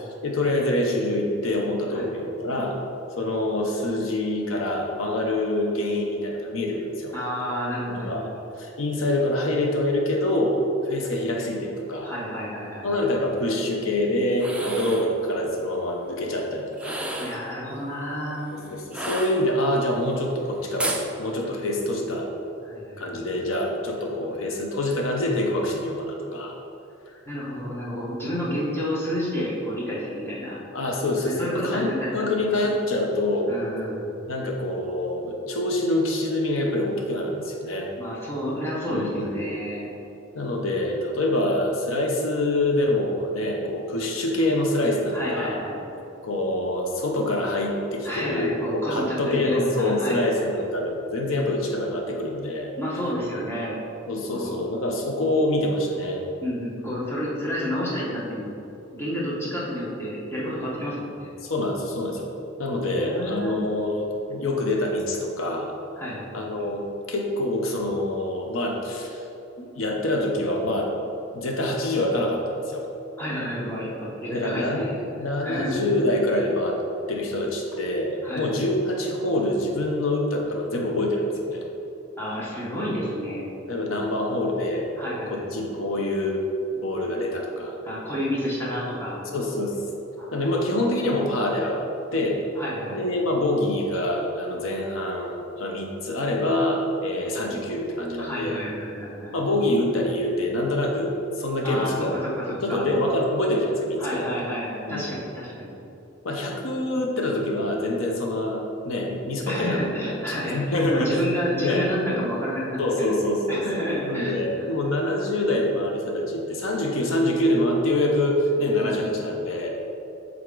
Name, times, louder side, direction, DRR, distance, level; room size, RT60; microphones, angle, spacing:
voice 1, 0.2-2.8 3.2-7.1 7.9-8.3 8.6-12.1 12.8-17.1 18.5-22.3 23.0-26.6 30.7-33.6 34.3-37.9 38.9-39.4 40.3-45.6 46.2-48.5 48.9-52.7 54.1-56.2 61.5-62.3 62.6-65.7 66.3-66.8 67.1-69.2 69.6-70.9 71.3-72.8 74.3-76.8 77.1-81.6 83.7-84.9 85.3-86.5 86.8-87.7 89.3-89.8 90.3-92.4 92.9-98.6 99.3-102.1 102.4-104.3 104.9-105.1 106.2-109.9 110.3-111.3 111.6-111.9 112.8-119.7, left 1 dB, 80° left, 0 dB, 0.8 m, -25 dB
voice 2, 7.1-8.4 12.0-13.2 17.2-18.5 22.6-23.2 27.3-30.6 31.3-32.1 32.6-32.8 33.5-34.2 38.0-39.9 45.1-45.8 48.0-50.5 52.8-53.8 54.3-54.5 56.4-58.5 58.9-61.3 62.8-63.6 66.0-66.4 73.2-74.9 75.4-75.8 78.2-78.6 82.2-83.5 85.0-85.5 87.8-89.2 90.2-90.6 92.6-93.1 98.2-99.3 101.6-101.9 102.2-102.9 104.0-105.8 106.7-106.8 109.5-114.4 118.8-119.3, equal, 10° left, -6 dB, 1.2 m, -30 dB
Inflating a balloon till it blows, 14.3-15.1 16.7-17.5 18.9-19.8 20.8-21.1, right 1 dB, 5° right, 0.4 m, -31 dB
7.8 x 3.6 x 3.8 m, 2.9 s
head